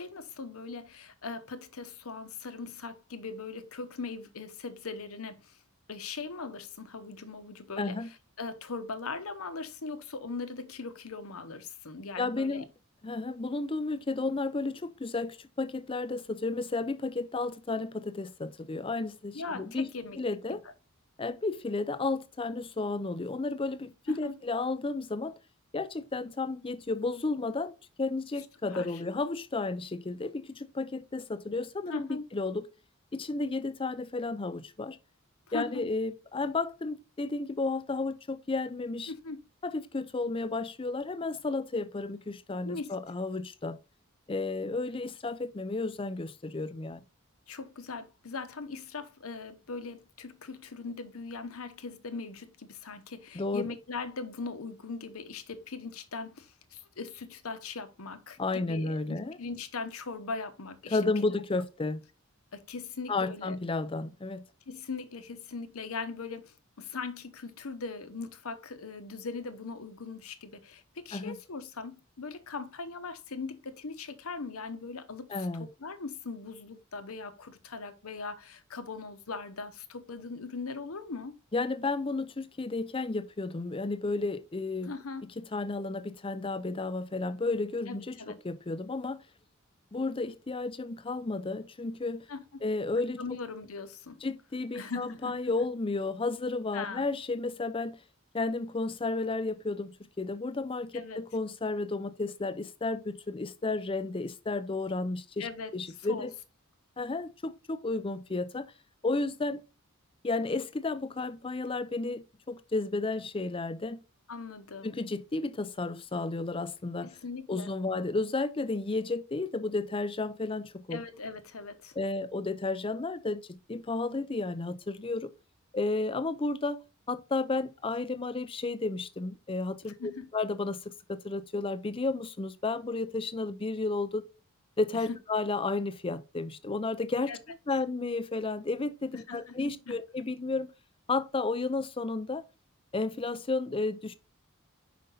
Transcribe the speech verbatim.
nasıl böyle e, patates, soğan, sarımsak gibi böyle kök meyve sebzelerini e, şey mi alırsın, havucu mavucu Hı böyle hı. e, torbalarla mı alırsın yoksa onları da kilo kilo mu alırsın? Yani Ya, böyle benim Hı hı. Bulunduğum ülkede onlar böyle çok güzel küçük paketlerde satılıyor. Mesela bir pakette altı tane patates satılıyor. Aynı ya şekilde tek bir yemeklik gibi. filede, eee, bir filede altı tane soğan oluyor. Onları böyle bir file file aldığım zaman gerçekten tam yetiyor. Bozulmadan tükenecek kadar Süper. oluyor. Havuç da aynı şekilde bir küçük pakette satılıyor. Hı Sanırım bir hı. kiloluk. İçinde yedi tane falan havuç var. Hı Yani, hı. eee, hani, baktım dediğin gibi o hafta havuç çok Hı yenmemiş. hı. Hafif kötü olmaya başlıyorlar. Hemen salata yaparım iki üç tane so Mis. havuçtan. Eee, öyle israf etmemeye özen gösteriyorum yani. Çok güzel. Zaten israf, eee, böyle Türk kültüründe büyüyen herkeste mevcut gibi sanki. Doğru. Yemekler de buna uygun gibi. İşte pirinçten sü eee, sütlaç yapmak Aynen gibi, öyle. pirinçten çorba yapmak, işte Kadın budu pilav. köfte, Eee, kesinlikle harçtan öyle. pilavdan. Evet. Kesinlikle, kesinlikle. Yani, böyle, sanki kültür de mutfak, eee, düzeni de buna uygunmuş gibi. Peki Hı şeyi hı. sorsam, böyle kampanyalar senin dikkatini çeker mi? Yani, böyle, alıp He. stoklar mısın buzlukta veya kurutarak veya kavanozlarda stokladığın ürünler olur mu? Yani, ben bunu Türkiye'deyken yapıyordum. Hani, böyle, Hı eee, hı. iki tane alana bir tane daha bedava falan böyle Evet, görünce evet. çok yapıyordum ama burada ihtiyacım kalmadı. Çünkü, Hı hı. eee, öyle çok Yapamıyorum diyorsun. ciddi bir kampanya olmuyor. Hazırı var, Ha, her şey. Mesela ben kendim konserveler yapıyordum Türkiye'de. Burada markette evet. konserve domatesler ister bütün, ister rende, ister doğranmış çeşit Evet, çeşit ve de sos. Hı hı, çok çok uygun fiyata. O yüzden, yani, eskiden bu kampanyalar beni çok cezbeden şeylerdi. Çünkü Anladım. ciddi bir tasarruf sağlıyorlar aslında Kesinlikle. uzun vadede. Özellikle de yiyecek değil de bu deterjan falan çok oluyor. Evet, evet, evet. Eee, o deterjanlar da ciddi pahalıydı yani hatırlıyorum. Eee, ama burada hatta ben ailemi arayıp şey demiştim, eee, hatırlıyorum, onlar da bana sık sık hatırlatıyorlar. "Biliyor musunuz ben buraya taşınalı bir yıl oldu, deterjan hâlâ aynı fiyat." demiştim. Onlar da Evet. "Gerçekten mi?" falan. "Evet." dedim, "Ben ne işliyor, niye bilmiyorum." Hatta o yılın sonunda enflasyon, eee, düş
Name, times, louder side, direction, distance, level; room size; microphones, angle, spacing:
voice 1, 0.0-5.6 5.9-12.6 19.3-20.2 20.5-20.6 24.1-24.4 28.7-29.0 31.9-32.2 35.5-35.9 39.1-39.4 42.6-42.9 47.5-61.0 62.5-63.6 64.7-81.4 84.8-85.3 87.9-88.4 92.3-92.6 93.2-94.2 94.7-95.6 96.7-97.0 100.9-101.2 105.4-106.3 114.3-115.0 117.0-117.7 120.9-121.9 130.0-130.3 135.1-135.2 137.3-137.4 139.1-139.8, left 4 dB, 85° left, 0.9 m, -40 dB
voice 2, 7.8-8.1 12.2-12.7 13.0-19.9 20.2-20.6 21.2-25.4 25.7-32.7 33.1-35.0 35.5-39.1 39.6-43.8 44.3-47.0 53.3-53.6 58.4-59.4 60.9-62.0 63.1-64.4 71.1-71.4 75.3-75.7 81.5-84.9 85.4-89.2 89.9-92.2 92.6-93.2 94.2-98.0 98.3-105.5 105.7-106.3 107.0-108.7 109.0-109.6 110.2-114.0 114.8-117.1 117.5-121.0 122.0-125.3 125.7-126.8 127.1-134.2 134.8-140.7 141.1-142.4 142.9-144.1, left 3 dB, 25° left, 0.5 m, -32 dB
5.5 x 5.1 x 3.9 m
head